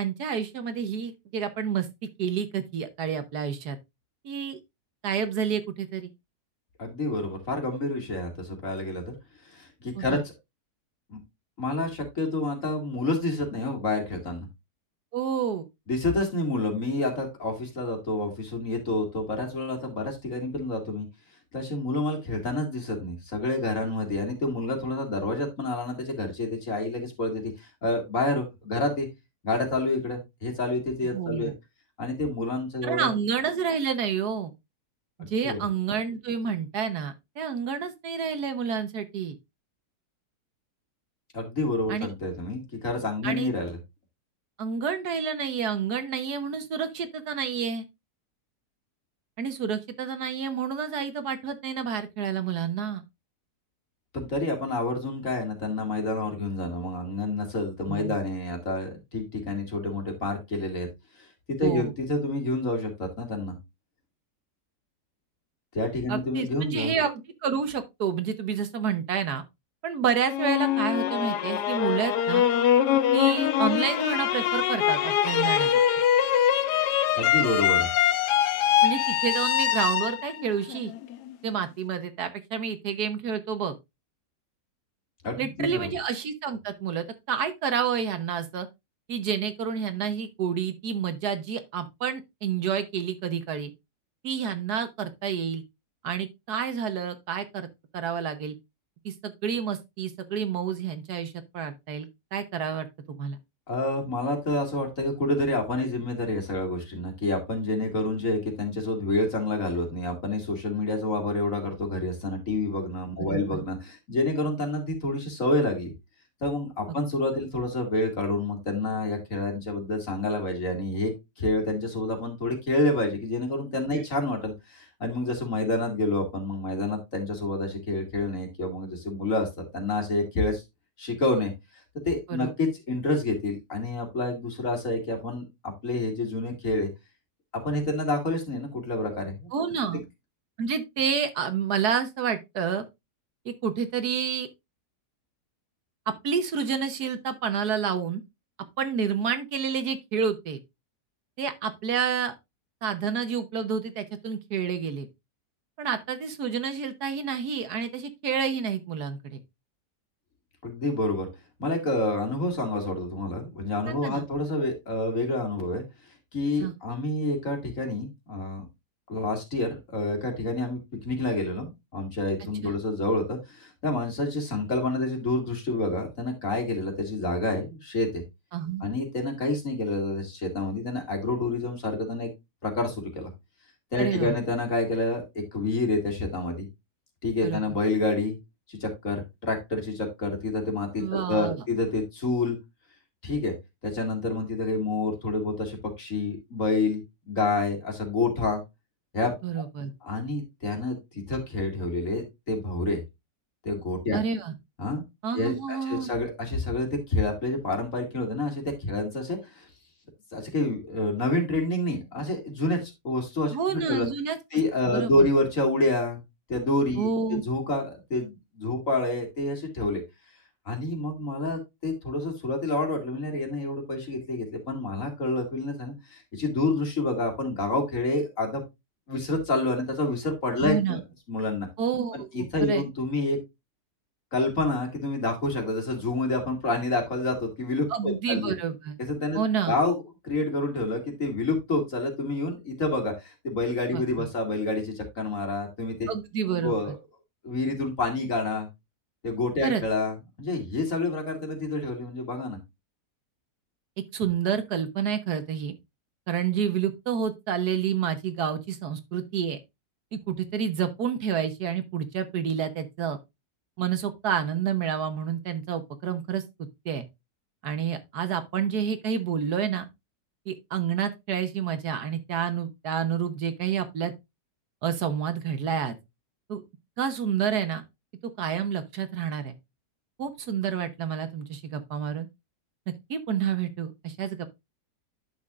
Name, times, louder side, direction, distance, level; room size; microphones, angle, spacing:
voice 1, 0.0-1.9 2.2-3.8 4.2-4.6 5.0-6.1 10.0-10.2 15.1-15.7 31.1-31.5 32.8-34.5 35.2-39.4 41.9-42.1 43.2-43.5 44.6-47.8 49.4-53.0 57.9-58.1 61.6-61.9 66.1-69.4 69.8-72.4 73.1-75.7 78.8-80.9 81.4-83.7 85.4-88.7 89.1-93.7 94.2-95.6 96.0-97.7 97.9-98.6 99.0-103.4 113.2-113.6 123.9-124.0 132.3-132.5 139.5-140.0 140.6-142.9 143.4-144.5 146.1-148.2 148.8-150.6 151.4-152.4 152.8-155.1 155.8-159.4 163.9-164.3 166.6-166.7 172.6-172.7 178.5-178.8 184.0-184.3 187.4-187.6 191.0-191.6 199.4-199.9 204.1-204.5 205.2-206.1 213.5-214.4 214.8-215.3 217.0-217.4 230.6-231.0 231.8-232.8 237.9-239.0 239.3-239.8 243.9-244.3 246.1-246.7 249.6-249.8 254.0-255.7 256.3-259.6 260.1-263.2 263.8-266.4 266.8-267.0 267.6-269.9 270.5-274.1 274.8-276.0 276.5-276.6 277.0-277.8 278.4-279.5 280.2-282.3 282.9-284.5, right 7 dB, 70° right, 1.4 m, -29 dB
voice 2, 6.8-9.1 9.4-10.3 11.1-11.2 11.6-14.5 15.9-21.1 21.5-29.1 29.4-31.5 32.0-33.1 35.2-35.6 41.3-43.8 54.1-60.9 61.2-63.6 65.7-66.9 77.2-77.9 85.2-85.9 103.7-115.9 116.4-130.6 131.0-131.5 132.0-136.9 137.5-139.5 160.6-161.3 161.6-165.8 166.3-168.7 169.1-178.2 178.8-182.3 182.6-183.3 183.9-186.7 187.2-188.4 188.7-192.6 193.2-193.5 193.8-198.6 199.1-199.3 200.0-203.0 203.6-204.2 204.8-205.0 205.3-209.7 210.3-214.1 214.5-216.2 216.5-217.1 217.4-220.0 220.7-228.6 229.1-231.0 231.3-231.7 232.1-233.4 234.3-238.5 239.1-239.4 239.7-240.0 240.2-246.1 246.6-247.0 247.4-248.7 249.2-252.6, left 2 dB, 50° left, 2.7 m, -28 dB
sound 1, 70.3-81.3, left 11 dB, 80° left, 1.3 m, -23 dB
10.5 x 7.0 x 2.4 m
omnidirectional pair, 1.8 m